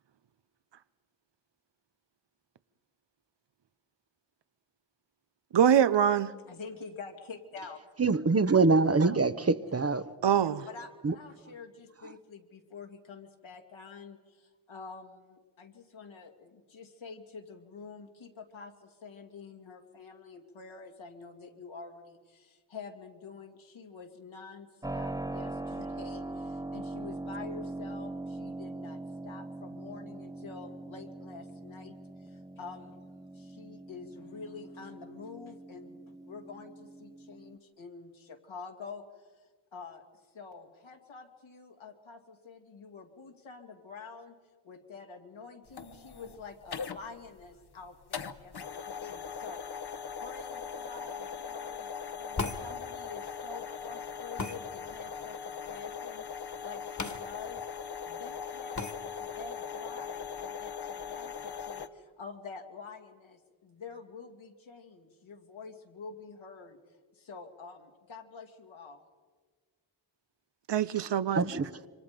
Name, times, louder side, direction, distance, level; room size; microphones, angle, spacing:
voice 1, 5.5-6.3 10.2-10.6 70.7-71.6, right 9 dB, 65° right, 0.8 m, -24 dB
voice 2, 6.5-7.9 9.7-9.8 10.4-31.9 32.2-33.0 33.3-40.0 40.3-44.4 44.6-49.9 50.2-57.6 58.0-66.8 67.1-69.0, left 4 dB, 80° left, 2.6 m, -47 dB
voice 3, 8.0-10.0 11.0-11.1 71.3-71.6, right 3 dB, 30° right, 0.9 m, -24 dB
Keyboard (musical), 24.8-37.6, right 2 dB, 10° right, 0.7 m, -41 dB
sound 1, 45.7-61.9, left 6 dB, 55° left, 1.2 m, -40 dB
sound 2, 52.4-52.7 54.4-54.6 57.0-57.2 57.6-57.7 58.8-59.0, left 3 dB, 40° left, 1.8 m, -34 dB
27.5 x 24.5 x 5.2 m
cardioid pair, 60°, 46 cm